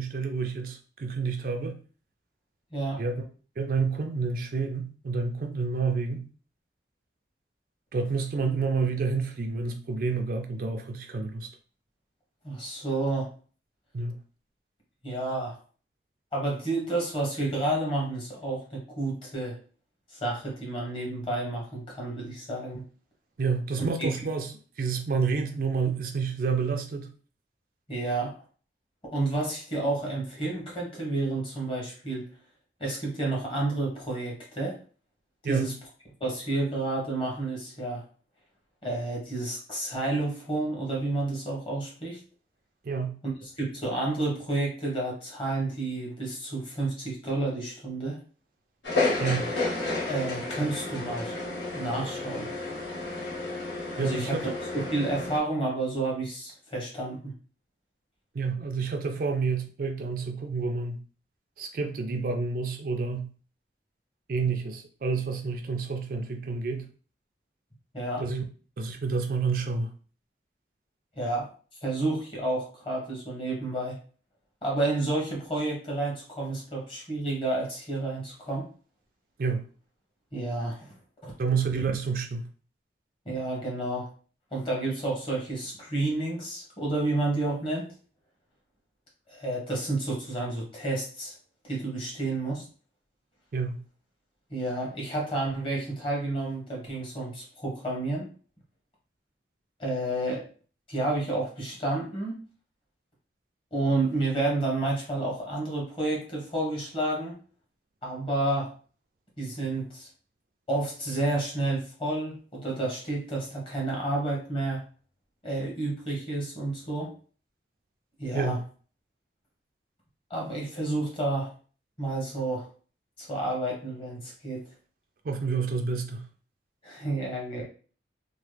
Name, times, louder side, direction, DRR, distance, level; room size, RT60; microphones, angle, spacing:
voice 1, 0.0-1.8 3.0-3.3 3.6-6.3 7.9-11.5 13.9-14.2 23.4-27.1 35.4-35.7 42.8-43.2 49.2-49.5 54.0-54.5 58.3-61.0 61.6-63.3 64.3-66.9 68.2-68.4 68.8-69.9 79.4-79.7 81.4-82.4 93.5-93.8 118.3-118.6 125.2-126.3, right 4 dB, 50° right, 4 dB, 0.3 m, -29 dB
voice 2, 12.4-13.3 15.0-15.6 16.3-19.6 20.2-22.8 24.0-24.1 27.9-28.3 29.1-32.2 32.8-34.8 35.4-35.7 36.2-38.0 38.8-42.2 43.2-48.2 50.1-51.3 51.7-52.5 54.0-54.4 54.7-57.3 67.9-68.2 71.2-71.5 71.8-74.0 74.6-78.6 80.3-80.9 81.2-81.3 83.2-84.1 84.5-87.9 89.3-91.3 91.6-92.6 94.5-98.3 99.8-100.4 100.9-102.4 103.7-107.3 108.0-108.7 109.4-110.1 110.7-114.8 115.4-117.1 118.2-118.6 120.3-121.5 122.0-122.6 123.2-124.6 126.8-127.6, right 2 dB, 30° left, -3 dB, 1.1 m, -30 dB
sound 1, 48.8-55.4, left 2 dB, 85° left, 0.9 m, -31 dB
3.0 x 2.1 x 3.2 m, 0.39 s
head